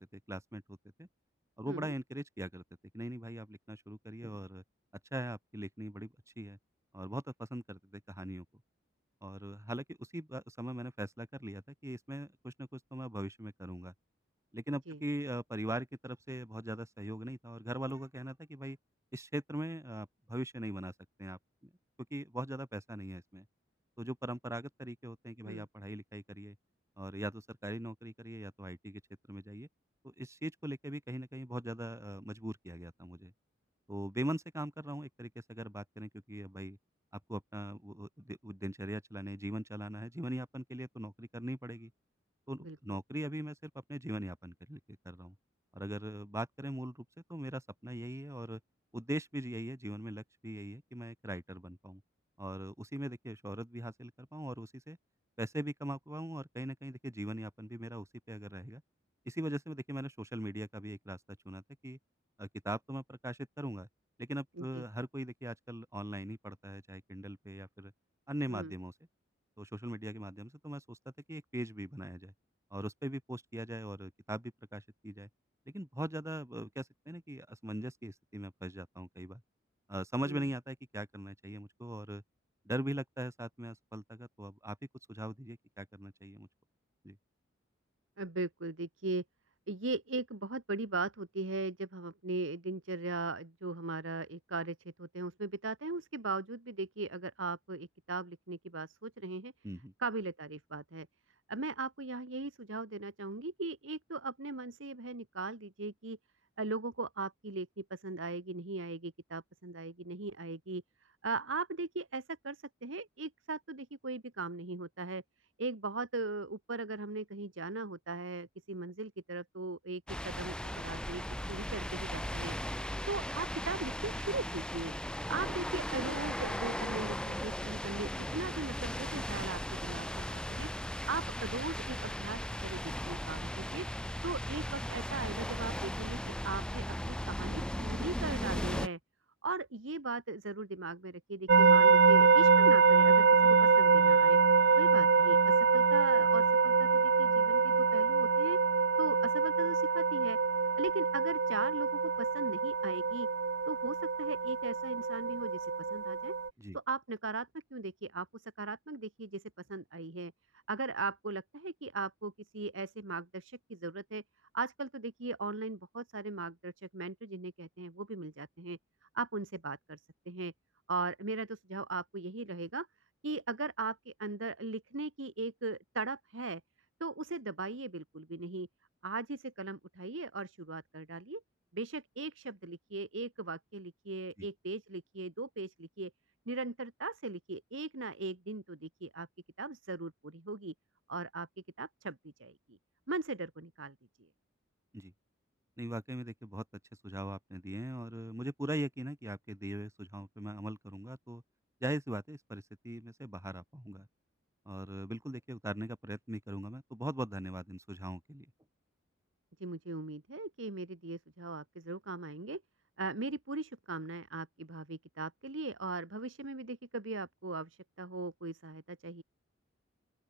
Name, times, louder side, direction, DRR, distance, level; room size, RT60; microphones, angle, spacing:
voice 1, 0.3-1.1 1.6-2.6 2.9-4.6 5.1-6.6 6.9-8.4 9.2-13.9 14.5-18.8 19.1-20.9 21.2-21.4 22.1-23.4 24.0-26.5 27.0-29.0 29.3-29.7 30.0-33.3 33.9-36.8 37.3-41.9 42.5-44.8 45.0-45.3 45.7-47.0 47.3-48.6 48.9-52.0 52.4-55.0 55.4-58.8 59.3-62.0 62.4-63.9 64.2-67.9 68.3-68.9 69.6-72.3 72.7-75.3 75.7-79.4 79.9-82.2 82.6-84.8 85.1-86.5 87.0-87.2 99.6-99.9 128.3-128.4 129.1-129.2 156.6-156.8 184.4-184.5 194.9-195.1 195.8-196.6 197.0-201.4 201.8-204.1 204.7-208.5, right 1 dB, 15° right, 2.9 m, -41 dB
voice 2, 88.2-89.2 89.7-99.5 100.0-101.1 101.5-106.2 106.6-110.8 111.2-115.2 115.6-121.2 121.5-122.6 123.1-124.9 125.3-130.7 131.0-133.9 134.2-139.0 139.4-144.4 144.8-148.6 149.0-150.4 150.8-153.3 153.7-156.3 156.7-159.4 159.7-160.3 160.7-164.2 164.5-168.8 169.1-170.0 170.3-170.5 170.9-172.9 173.2-176.6 177.0-178.7 179.0-181.4 181.7-186.1 186.5-189.3 189.6-190.7 191.1-191.5 191.8-192.8 193.1-193.9 209.6-212.6 213.0-219.2, right 3 dB, 85° right, 1.8 m, -38 dB
sound 1, 120.1-138.9, equal, 5° left, 4.1 m, -37 dB
sound 2, 141.5-156.5, right 5 dB, 65° right, 0.9 m, -25 dB
open air
head